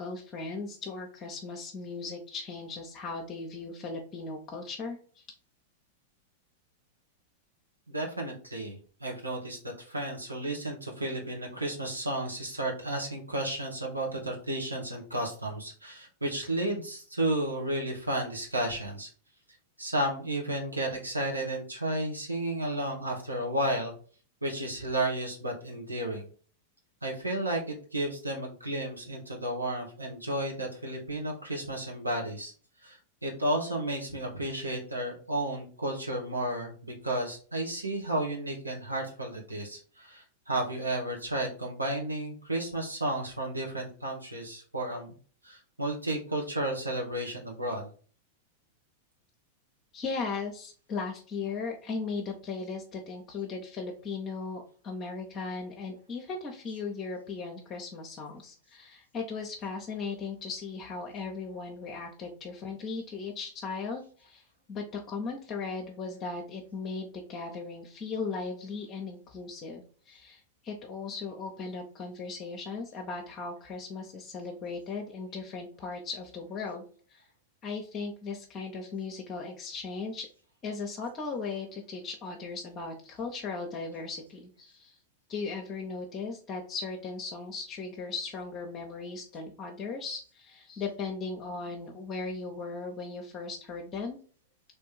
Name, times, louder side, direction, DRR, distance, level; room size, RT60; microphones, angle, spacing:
voice 1, 0.0-5.2 49.9-76.8 77.1-77.3 77.6-80.3 80.6-85.0 85.3-94.2, left 4 dB, 30° left, 2 dB, 0.7 m, -37 dB
voice 2, 7.9-19.1 19.8-23.9 24.4-26.2 27.0-32.5 32.8-45.1 45.4-47.9, right 1 dB, 85° right, -1 dB, 1.4 m, -32 dB
3.5 x 3.2 x 4.5 m, 0.42 s
figure-of-eight pair, 95°, 0 cm